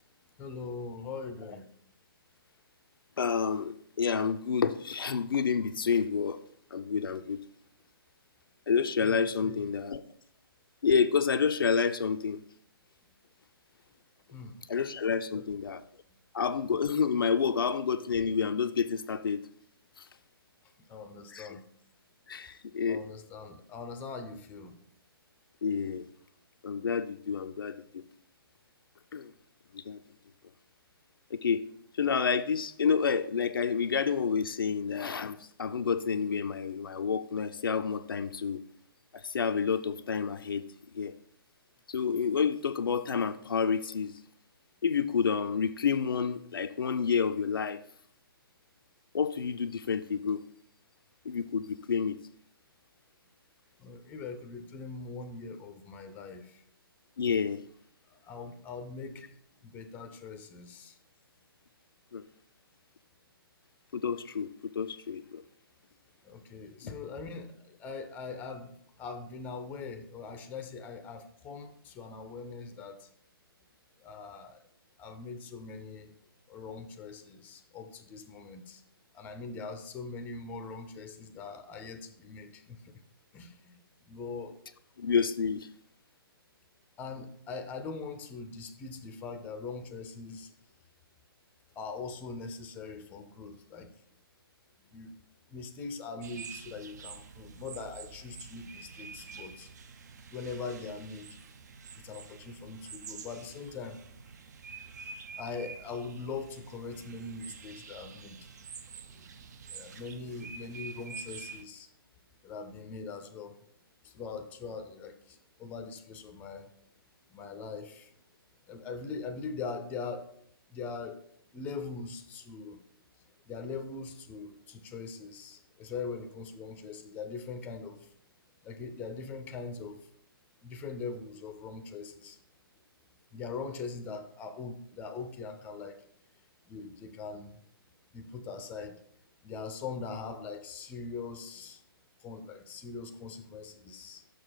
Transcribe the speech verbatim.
Hello, how are you doing? Um, yeah, I'm good. I'm good in between, but I'm good. I'm good. I just realized Okay. something that yeah, because I just realized something. Hmm. I just realized something that I haven't got in my work. I haven't gotten anywhere. I'm just getting started. I understand. I Yeah, understand. I understand how you feel. yeah. I'm glad you do. I'm glad you do. I'm glad you do. Okay, so now like this, you know, eh, like I regarding what we are saying that I'm, I haven't gotten anywhere in my in my work. Now I still have more time to. I still have a lot of time ahead. Yeah. So eh, when we talk about time and priorities, if you could um reclaim one like one year of your life, what would you do differently, bro? If you could reclaim it. Uh, if I could reclaim one year of my life, Yeah. I would I would make better choices. Hmm. Put us through. Put us through it, bro. Okay, so I mean, I I have I've been aware, or should I say, I have come to an awareness that uh, I've made so many wrong choices up to this moment, and I mean there are so many more wrong choices that are yet to be made. but Obviously. and I, I don't want to dispute the fact that wrong choices are also necessary for growth. Like you, mistakes are made so that you can grow. Not that I choose to make mistakes, but whenever they are made, it's an opportunity for me to grow. But at the same time, I I would love to correct many mistakes that I've made. Yeah, many many wrong choices that have been made as well throughout throughout like over the space of my my life. I, I believe I believe there are there are there are levels to there are levels to to choices, especially when it comes to wrong choices. There are different kind of like there are different kinds of different levels of wrong choices. There are wrong choices that are o- that are okay and can like you they can be put aside. There are some that have like serious con like serious consequences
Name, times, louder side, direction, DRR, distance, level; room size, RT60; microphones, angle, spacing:
voice 1, 0.4-1.7 9.0-9.7 14.3-14.6 15.3-15.4 20.9-21.6 22.9-24.7 53.8-56.6 58.1-59.3 59.6-60.9 66.2-68.7 69.0-73.1 74.0-74.6 75.0-76.1 76.5-78.8 79.1-83.0 83.3-83.8 84.1-84.6 87.0-90.5 91.8-93.9 94.9-95.1 95.5-99.7 100.3-101.3 102.0-104.0 105.0-108.4 109.1-109.2 109.7-111.9 112.4-113.5 114.0-116.7 117.3-118.1 118.7-120.3 120.7-121.2 121.5-122.8 123.5-128.1 128.6-130.0 130.6-132.4 133.3-136.0 136.7-137.5 138.1-139.0 139.4-141.8 142.2-144.3, left 4 dB, 15° left, 7 dB, 0.6 m, -41 dB
voice 2, 3.2-6.4 6.7-7.4 8.7-10.0 10.8-12.4 14.7-15.8 16.3-19.4 21.3-21.5 22.3-23.0 25.6-26.1 26.6-28.0 29.1-29.3 29.7-30.0 31.3-31.6 32.0-38.6 39.2-40.6 40.9-41.1 41.9-44.2 44.8-47.8 49.1-50.4 51.3-52.2 57.2-57.6 62.1-62.2 63.9-65.4 85.0-85.7, left 6 dB, 65° left, 9 dB, 0.5 m, -29 dB
sound 1, 96.2-111.6, right 5 dB, 45° right, 0.6 m, -47 dB
6.5 x 6.0 x 3.8 m, 0.65 s
figure-of-eight pair, 135°, 13 cm